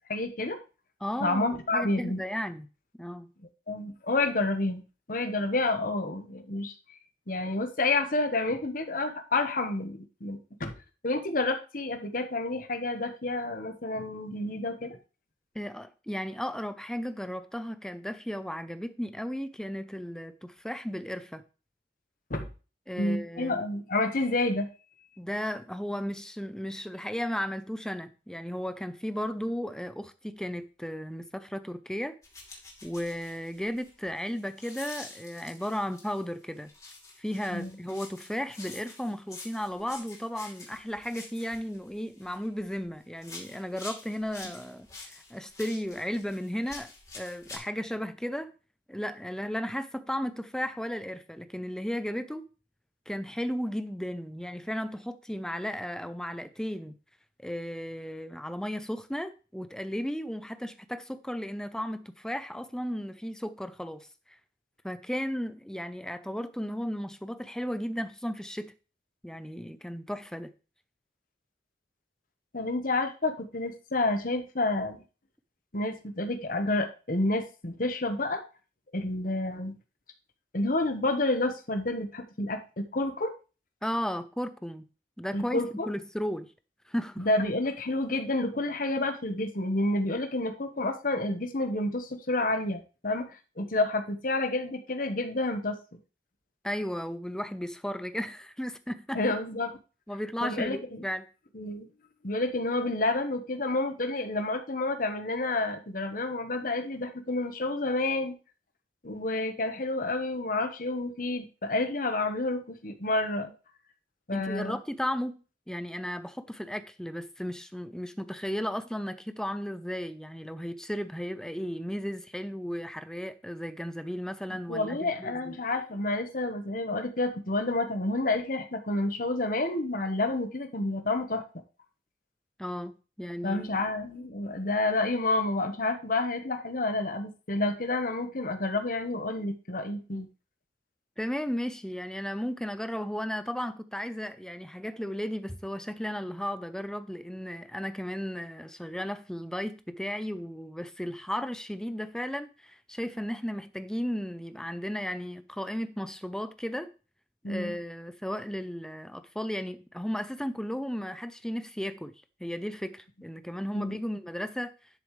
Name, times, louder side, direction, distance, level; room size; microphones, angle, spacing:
voice 1, 0.1-0.6 1.2-2.2 3.7-4.8 5.1-6.7 7.3-10.7 11.0-15.0 22.3-22.5 23.0-24.7 37.5-37.7 72.5-75.0 75.7-78.4 78.9-79.7 80.5-83.3 85.3-85.9 87.2-95.8 99.1-99.8 100.4-101.0 101.5-101.9 102.2-108.3 109.0-113.5 114.3-114.8 124.7-131.4 133.4-140.3 157.4-157.7 163.7-164.0, left 2 dB, 50° left, 1.2 m, -29 dB
voice 2, 1.0-1.4 1.7-2.7 3.0-3.3 15.5-21.4 22.9-23.6 25.2-32.2 32.8-36.7 37.2-48.5 48.9-52.5 53.1-57.0 57.4-64.4 64.8-68.7 69.2-70.5 83.8-84.9 85.2-86.5 86.9-87.3 96.6-99.2 100.1-101.3 114.3-125.6 132.6-133.8 141.2-156.9 157.5-162.1 162.4-164.7, equal, 5° left, 0.6 m, -35 dB
wetter rag rub, 32.2-36.2 36.7-42.8 43.2-47.6, left 3 dB, 20° left, 2.8 m, -47 dB
11.0 x 7.0 x 3.2 m
head